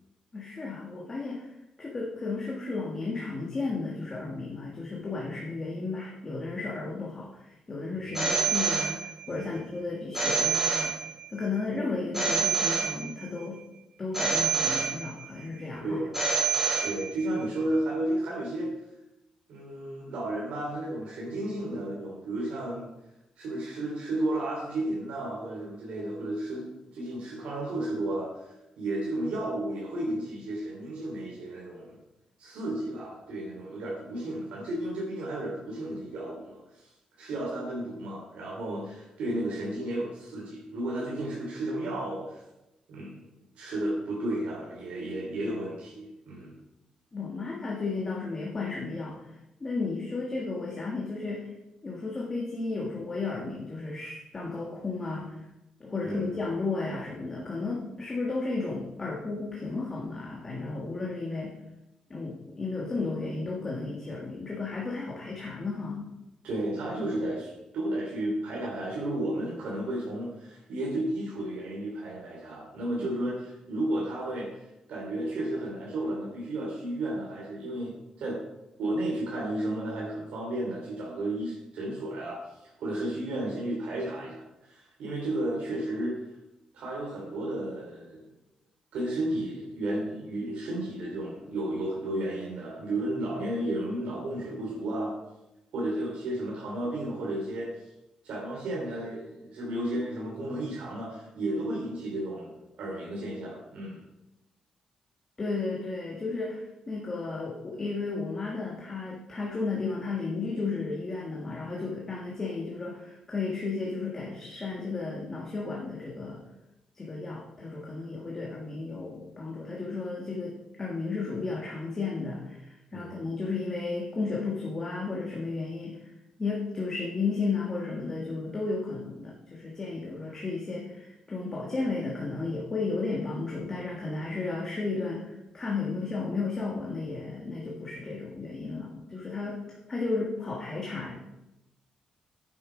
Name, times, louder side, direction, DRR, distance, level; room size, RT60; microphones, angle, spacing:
voice 1, 0.3-1.5 1.8-11.0 11.3-13.6 14.0-16.0 47.1-51.5 51.8-55.4 55.8-61.6 62.1-66.1 105.4-116.4 116.9-126.0 126.4-141.1, left 3 dB, 20° left, -3 dB, 1.7 m, -33 dB
Telephone, 8.2-9.4 10.1-11.4 12.1-13.4 14.1-15.4 16.1-17.4, right 4 dB, 10° right, 2.5 m, -28 dB
voice 2, 9.3-9.6 15.8-16.1 16.8-18.7 19.5-22.9 23.4-32.0 32.4-36.9 37.2-42.4 42.9-43.2 43.6-46.5 56.0-56.3 66.4-74.5 74.9-77.9 78.2-78.4 78.8-82.4 82.6-84.3 84.6-86.2 86.7-88.3 88.9-95.1 95.7-97.8 98.2-102.5 102.8-104.0 122.9-123.3, right 1 dB, 75° right, -4 dB, 3.1 m, -33 dB
11.0 x 8.4 x 5.1 m, 0.93 s
wide cardioid pair, 170°, 2 cm